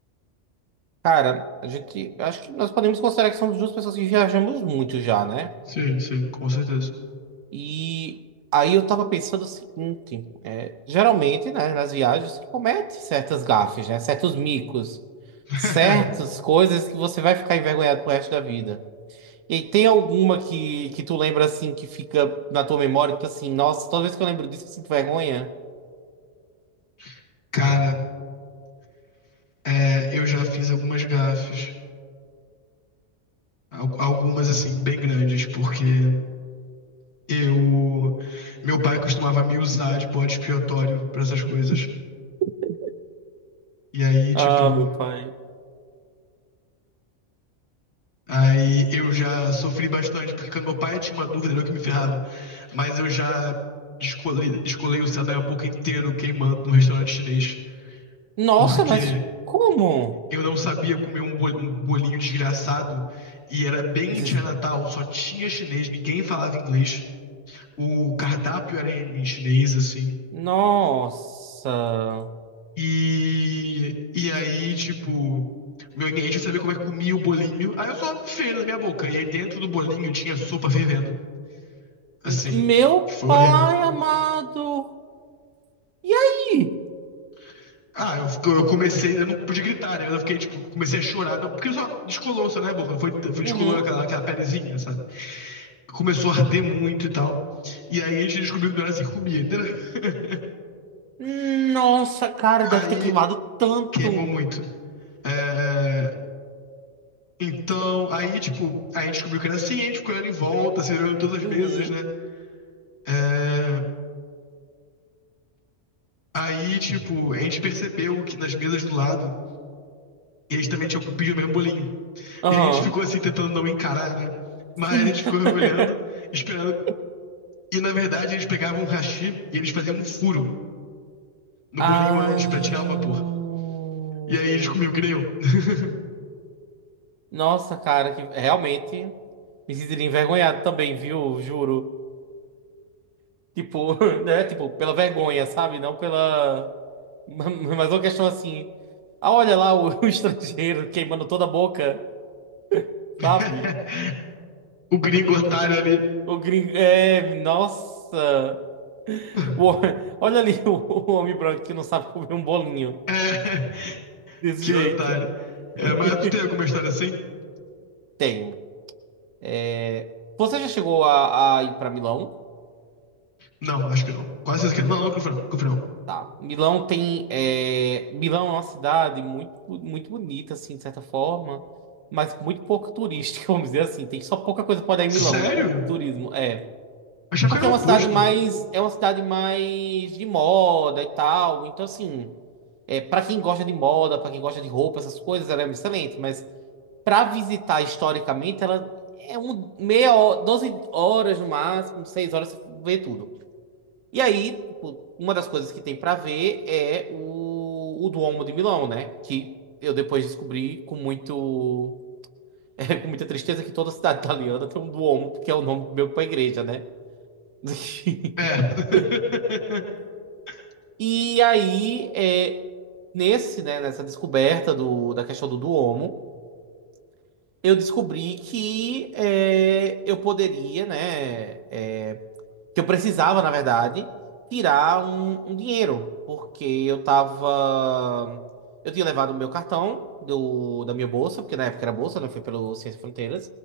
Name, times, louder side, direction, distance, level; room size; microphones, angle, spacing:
voice 1, 1.0-5.5 7.5-8.2 8.5-15.0 15.8-18.8 19.5-24.6 24.9-25.5 41.7-41.8 42.4-42.9 44.3-45.3 58.4-59.1 59.5-60.2 64.1-64.3 70.3-72.3 82.2-84.9 86.0-86.8 93.4-93.9 101.2-104.3 111.4-111.9 122.4-122.9 124.9-126.0 131.8-134.8 137.3-139.1 139.7-141.9 143.6-146.7 147.3-148.7 149.2-152.0 152.7-153.0 153.2-153.7 156.3-157.8 158.1-158.6 159.1-163.0 164.4-165.2 165.9-166.4 168.2-168.5 169.4-170.1 170.4-172.3 176.1-181.6 182.1-185.5 185.9-186.7 187.6-192.3 192.9-196.4 197.1-198.9 199.2-203.3 204.1-209.5 209.8-211.9 212.8-216.8 217.6-218.3 218.9-219.1 221.0-222.6 223.1-226.2 227.6-232.2 232.8-234.1 234.5-238.4 238.8-243.5, right 9 dB, 90° right, 1.0 m, -23 dB
voice 2, 5.7-6.9 15.5-16.0 27.0-27.2 27.5-28.0 29.6-31.7 33.7-36.2 37.3-41.9 43.9-44.9 48.3-53.6 54.0-57.6 57.9-58.0 58.6-59.2 60.3-67.0 67.5-70.2 72.8-75.4 75.9-81.1 82.2-82.7 83.2-83.6 87.4-97.4 97.6-100.4 101.2-101.8 102.6-103.1 103.9-104.7 105.2-106.1 107.4-112.1 113.1-113.8 116.3-119.3 120.5-121.9 122.2-124.3 124.8-125.9 126.3-126.7 127.7-130.4 131.7-133.2 134.3-135.9 153.2-154.1 154.9-156.0 159.3-159.6 163.1-164.0 164.3-167.1 173.6-175.8 185.1-185.9 187.3-188.1 218.4-219.2 219.5-219.8 220.5-220.6, left 4 dB, 60° left, 2.1 m, -24 dB
21.0 x 20.5 x 2.7 m
omnidirectional pair, 1.3 m